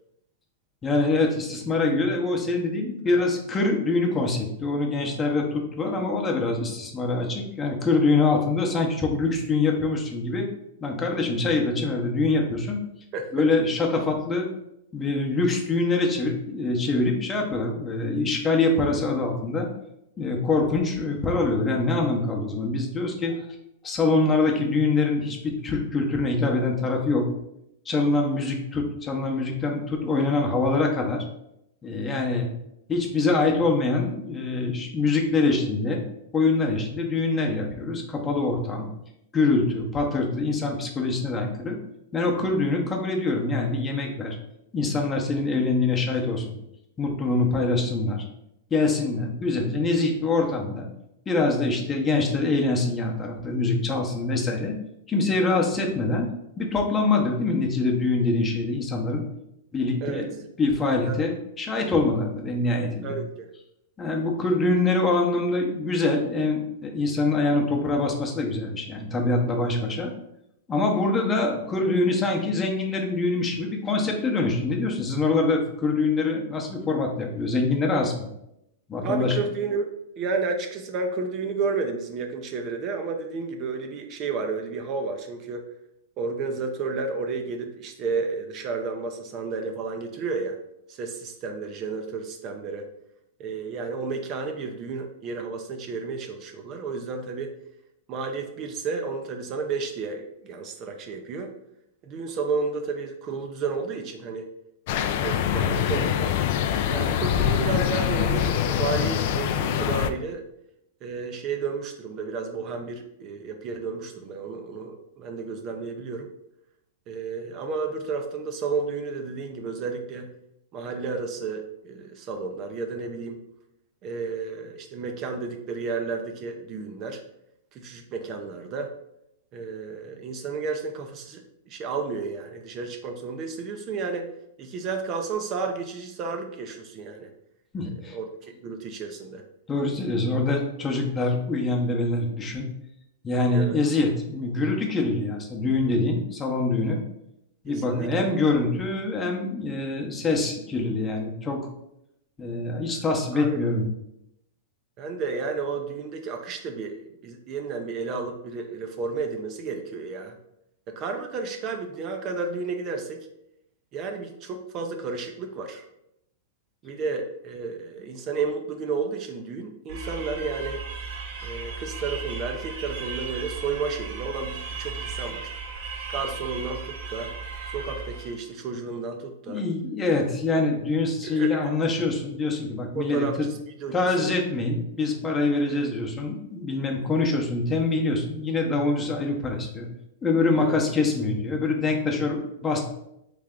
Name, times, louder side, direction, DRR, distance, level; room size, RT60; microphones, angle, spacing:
voice 1, 0.8-10.5 10.8-12.8 13.3-14.5 14.9-19.7 20.2-23.5 23.8-27.3 27.9-31.2 31.8-32.5 32.9-36.0 36.3-38.9 39.3-41.8 42.1-44.4 44.7-46.6 47.0-48.2 48.7-50.9 51.3-54.7 55.1-56.3 56.6-59.2 59.7-60.3 60.6-63.2 64.0-70.1 70.7-78.3 78.9-79.4 137.7-138.2 139.7-142.7 143.2-147.0 147.6-151.7 152.4-153.8 179.5-183.5 183.9-189.9 190.2-192.8, left 3 dB, 20° left, 1 dB, 0.8 m, -24 dB
voice 2, 63.0-63.5 79.0-85.7 86.2-90.6 90.9-92.9 93.4-97.5 98.1-101.5 102.0-104.5 104.9-106.4 106.9-110.4 111.0-116.3 117.1-120.3 120.7-123.4 124.0-127.2 127.7-128.9 129.5-134.3 134.6-137.3 138.0-139.4 143.5-143.8 147.7-148.3 153.3-153.6 155.0-160.4 160.9-163.3 163.9-165.9 166.8-170.8 171.4-175.5 176.1-177.3 177.7-179.6 181.2-181.7 182.9-184.3 185.6-185.8 190.6-190.8, right 4 dB, 35° right, 5 dB, 0.5 m, -32 dB
sound 1, 104.9-110.1, left 10 dB, 55° left, 0.3 m, -24 dB
sound 2, 169.9-178.5, right 4 dB, 60° right, 1.2 m, -36 dB
3.5 x 3.3 x 3.7 m, 0.81 s
hypercardioid pair, 135°, 0 cm